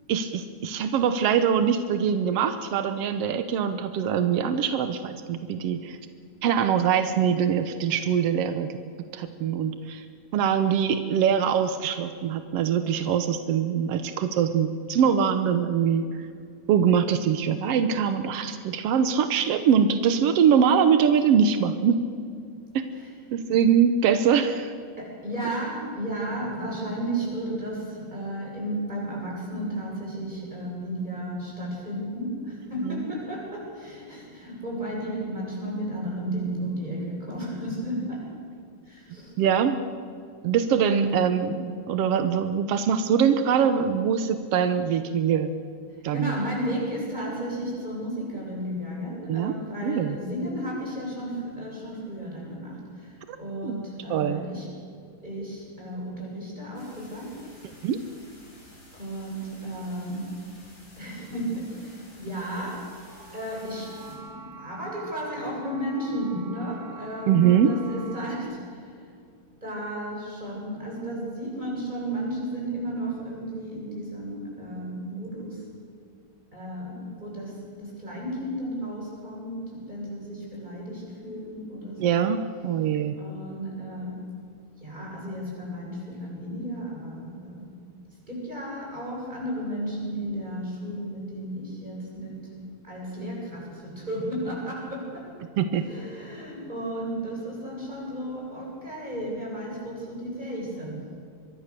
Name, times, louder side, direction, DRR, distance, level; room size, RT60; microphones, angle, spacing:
voice 1, 0.1-6.0 6.4-8.7 9.1-10.0 10.3-16.1 16.7-22.0 22.7-22.8 23.3-24.7 32.8-33.1 39.4-39.8 40.4-45.5 46.0-46.3 49.3-49.6 49.8-50.2 53.3-53.4 53.6-53.8 54.1-54.4 57.8-58.0 67.3-67.7 82.0-83.2 95.6-95.9, right 7 dB, 80° right, 9 dB, 1.3 m, -23 dB
voice 2, 25.0-38.2 38.9-39.3 40.4-40.5 40.8-41.2 46.1-54.7 55.2-57.4 58.9-60.3 61.0-62.8 63.3-68.9 69.6-75.6 76.5-82.2 83.2-84.2 84.8-87.7 88.3-92.3 92.8-95.3 95.8-101.0, right 1 dB, 10° right, -3 dB, 8.0 m, -33 dB
sound 1, 56.7-64.2, left 1 dB, 25° left, 7.0 m, -52 dB
sound 2, 63.1-68.4, right 4 dB, 40° right, 2.3 m, -45 dB
25.0 x 22.0 x 6.8 m, 2.3 s
omnidirectional pair, 4.1 m